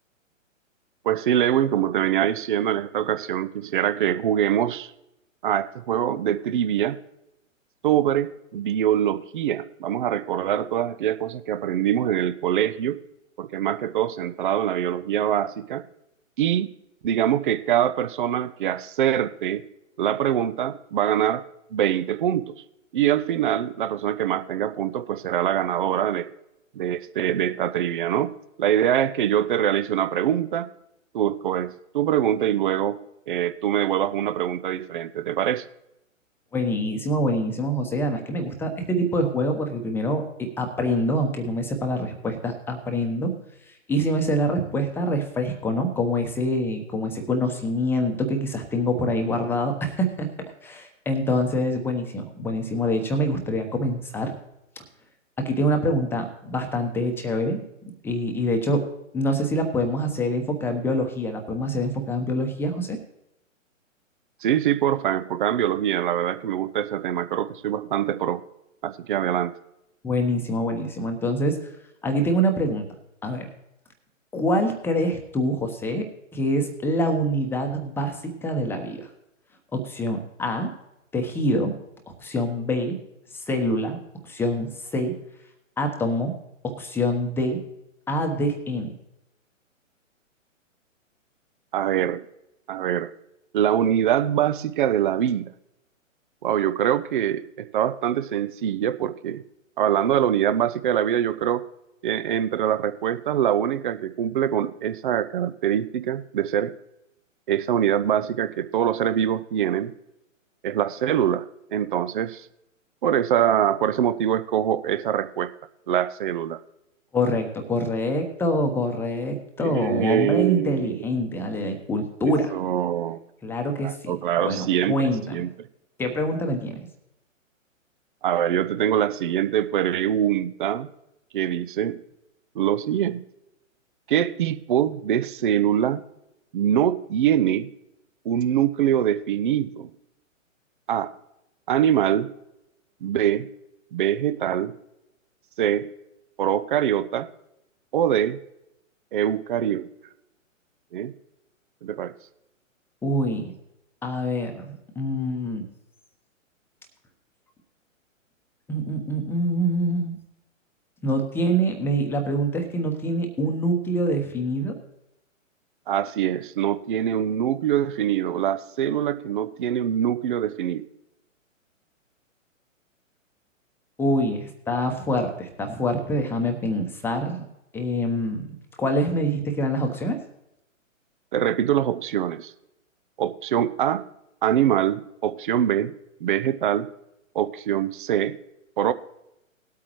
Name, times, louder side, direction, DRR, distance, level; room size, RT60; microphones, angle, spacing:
voice 1, 1.0-4.9 5.4-7.0 7.8-13.0 13.4-15.8 16.4-16.7 17.0-19.6 20.0-21.4 21.7-22.6 22.9-26.3 26.7-30.7 31.1-33.0 33.3-35.6 64.4-68.4 68.8-69.5 91.7-92.2 92.7-93.1 93.5-95.5 96.4-99.4 99.8-101.6 102.0-106.7 107.5-109.9 110.6-111.4 111.7-112.4 113.0-115.5 115.9-116.6 119.6-121.0 122.5-123.2 123.8-125.5 128.2-130.9 131.3-132.0 132.6-133.2 134.1-136.0 136.5-137.7 138.3-139.9 140.9-141.1 141.7-142.3 143.0-143.5 143.9-144.7 145.6-145.9 146.4-147.3 147.9-148.4 149.1-149.9 150.9-151.1 151.8-152.1 165.9-170.9 181.3-182.5 183.2-184.1 184.4-185.9 186.2-186.9 187.4-188.3 188.8-188.9, right 10 dB, 40° right, 13 dB, 0.5 m, -24 dB
voice 2, 36.5-40.2 40.6-43.3 43.9-50.3 50.6-54.3 55.4-57.6 58.0-58.8 59.1-63.0 70.0-71.6 72.0-72.8 73.2-73.5 74.3-79.1 79.7-80.7 81.1-81.7 82.2-83.0 83.3-84.0 84.3-85.1 85.8-86.3 86.8-87.6 88.1-88.9 117.1-122.5 123.4-125.5 126.0-126.8 153.0-153.5 154.0-155.6 158.7-160.2 161.0-164.7 174.0-177.4 177.7-178.5 178.8-180.2, equal, 5° left, 4 dB, 1.0 m, -25 dB
19.0 x 8.5 x 3.1 m, 0.86 s
figure-of-eight pair, 125°, 40 cm